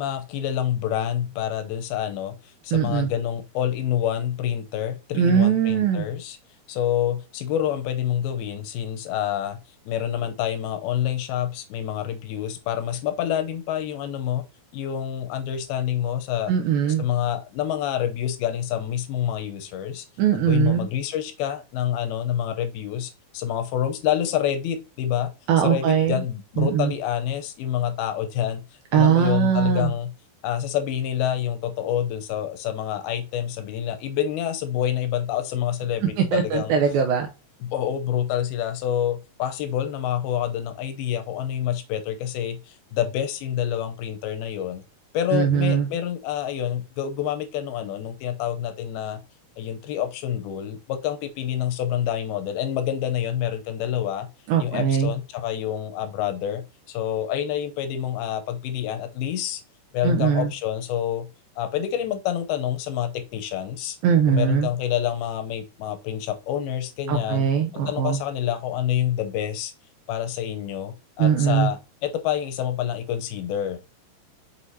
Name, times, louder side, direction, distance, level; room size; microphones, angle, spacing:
voice 1, 0.0-6.4 6.7-9.6 9.9-14.4 14.7-16.5 16.9-20.1 20.3-25.3 25.6-28.6 28.9-30.1 30.4-36.8 37.6-44.8 45.1-49.2 49.6-54.3 54.6-59.6 59.9-61.3 61.6-64.0 64.3-67.5 67.7-69.7 70.1-73.8, left 10 dB, 80° left, 2.5 m, -27 dB
voice 2, 2.7-3.1 5.1-6.1 16.5-17.0 20.2-20.9 25.5-26.2 26.6-26.9 28.9-29.9 36.3-37.3 45.3-45.9 54.5-55.1 60.0-60.5 64.0-64.7 67.1-68.2 71.2-71.7, right 8 dB, 80° right, 2.2 m, -21 dB
6.4 x 5.5 x 2.8 m
omnidirectional pair, 4.7 m